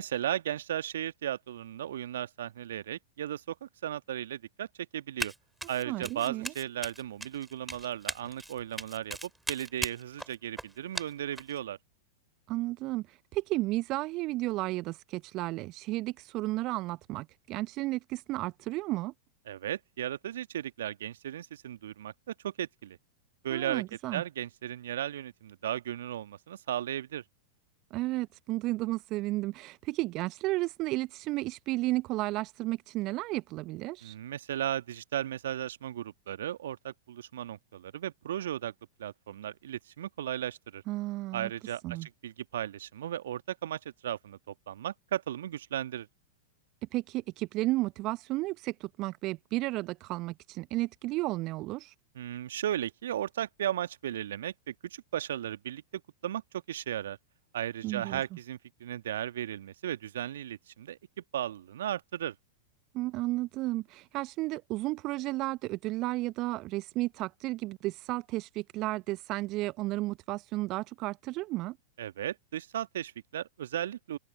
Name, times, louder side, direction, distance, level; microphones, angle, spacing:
voice 1, 0.0-4.7 4.9-5.3 5.7-11.8 19.5-23.0 23.4-23.8 24.1-27.2 34.0-38.7 39.0-40.8 41.3-46.1 52.1-56.4 56.7-57.2 57.5-62.3 72.0-74.2, right 11 dB, 65° right, 1.5 m, -36 dB
Run, 5.2-5.4 5.6-11.6, right 1 dB, 5° right, 5.8 m, -38 dB
voice 2, 5.9-6.5 12.5-19.1 23.5-24.2 27.9-34.2 40.9-41.5 41.8-42.1 46.9-51.9 57.8-58.2 62.9-71.8, right 19 dB, 40° right, 0.8 m, -33 dB
figure-of-eight pair, 95°, 0 cm